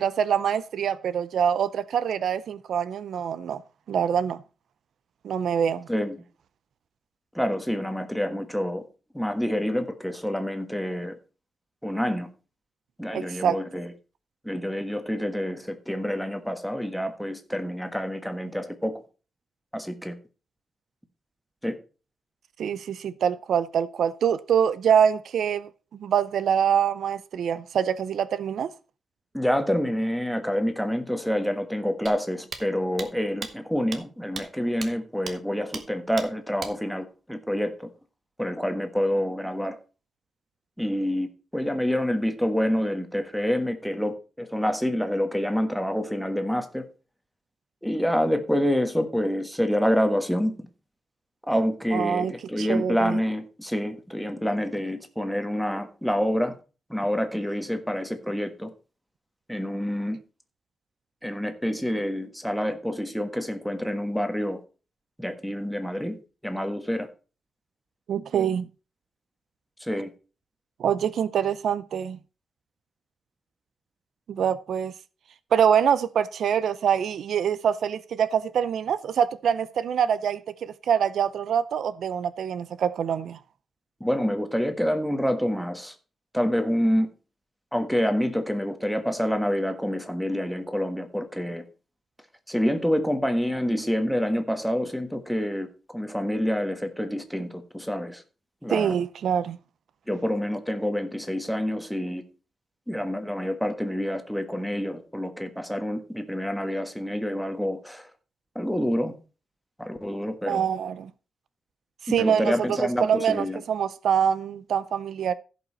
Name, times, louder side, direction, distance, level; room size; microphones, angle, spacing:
voice 1, 0.0-3.6 3.9-4.4 5.2-5.9 13.1-13.6 22.6-25.7 26.0-28.7 51.9-52.3 52.6-53.2 68.1-68.7 70.8-72.2 74.3-74.9 75.5-83.4 98.7-99.6 110.5-111.1 112.0-115.3, right 8 dB, 75° right, 0.5 m, -25 dB
voice 2, 7.3-8.8 9.1-11.1 11.8-12.3 13.0-13.9 14.4-18.9 19.7-20.1 21.6-21.8 29.3-37.9 38.4-39.8 40.8-46.8 47.8-50.5 51.5-56.5 56.9-58.7 59.5-60.2 61.2-64.6 65.2-66.2 66.4-67.1 69.8-70.1 84.0-85.9 86.3-87.1 87.7-91.6 92.5-95.7 95.9-98.2 98.6-98.9 100.1-102.2 102.9-108.1 108.5-109.1 109.8-110.7 112.1-113.6, equal, ahead, 1.4 m, -27 dB
sound 1, 32.1-32.2 32.5-32.6 33.0-33.1 33.4-33.5 33.9-34.0 34.4-34.5 34.8-34.9 35.3-35.4 35.7-35.8 36.2-36.3 36.6-36.7, right 5 dB, 50° right, 1.4 m, -35 dB
15.5 x 5.6 x 4.1 m
wide cardioid pair, 140°, 0 cm